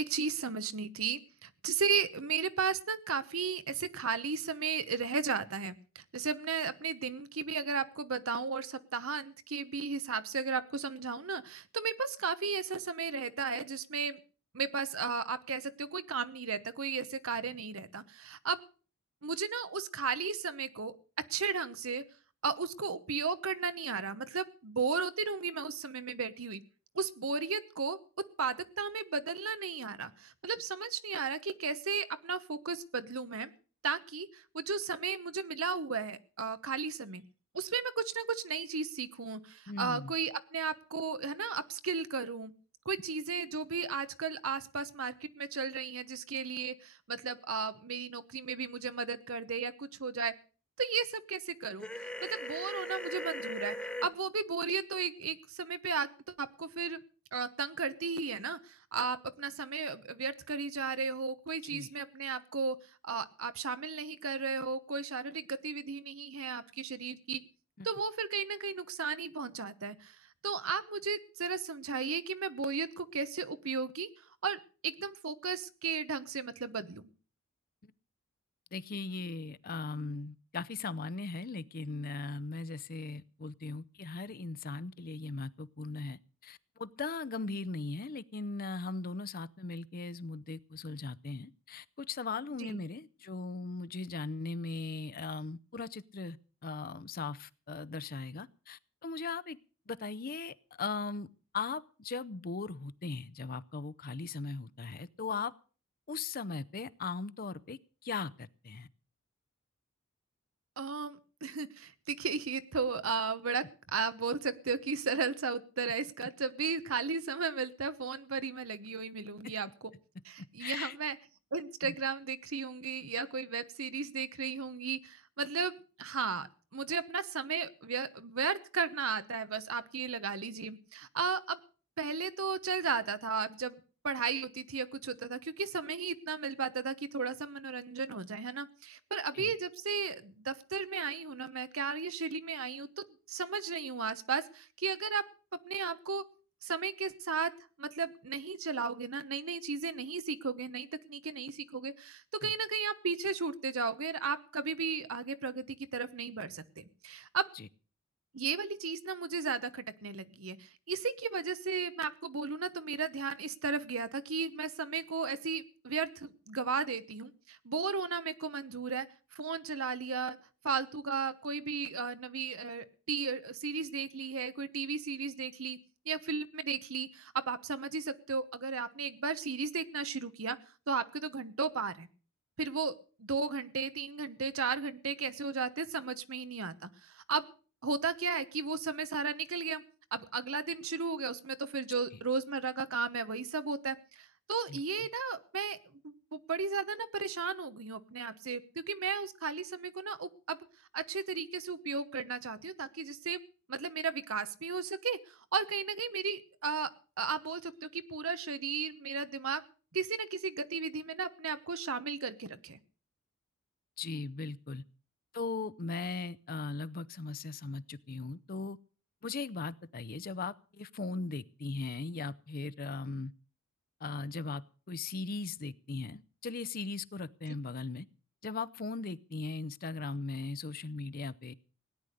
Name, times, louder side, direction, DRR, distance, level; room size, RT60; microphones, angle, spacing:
voice 1, 0.0-14.2 14.5-18.7 19.2-20.9 21.3-22.0 22.4-26.6 26.9-28.0 28.4-33.5 33.8-37.2 37.5-42.5 42.8-50.3 50.8-51.9 52.2-53.8 54.0-57.0 57.3-62.8 63.0-67.4 67.8-70.2 70.4-74.1 74.4-77.1 92.6-92.8 110.8-119.9 120.2-121.2 121.5-125.7 126.0-126.5 126.7-131.6 132.0-145.2 145.6-146.2 146.6-147.5 147.8-157.5 158.3-169.1 169.3-170.4 170.6-175.8 176.1-180.6 180.9-182.1 182.6-182.9 183.2-187.5 187.8-189.8 190.1-195.8 196.0-198.6 198.9-200.6 200.9-203.4 203.7-206.9 207.2-209.6 209.9-212.8, right 5 dB, 85° right, 14 dB, 1.0 m, -35 dB
voice 2, 39.7-40.1 61.6-61.9 67.8-67.9 77.8-77.9 78.7-96.4 96.6-99.6 99.9-101.3 101.5-105.5 106.1-108.9 120.6-120.9 121.8-121.9 139.3-139.5 152.4-152.5 157.5-157.7 194.7-194.8 214.0-214.8 215.3-218.8 219.2-223.3 224.0-224.6 224.9-228.1 228.4-231.5, left 4 dB, 45° left, 16 dB, 0.6 m, -39 dB
sound 1, 51.8-54.1, left 1 dB, 5° left, 1.3 m, -39 dB
17.5 x 10.0 x 6.5 m, 0.39 s
head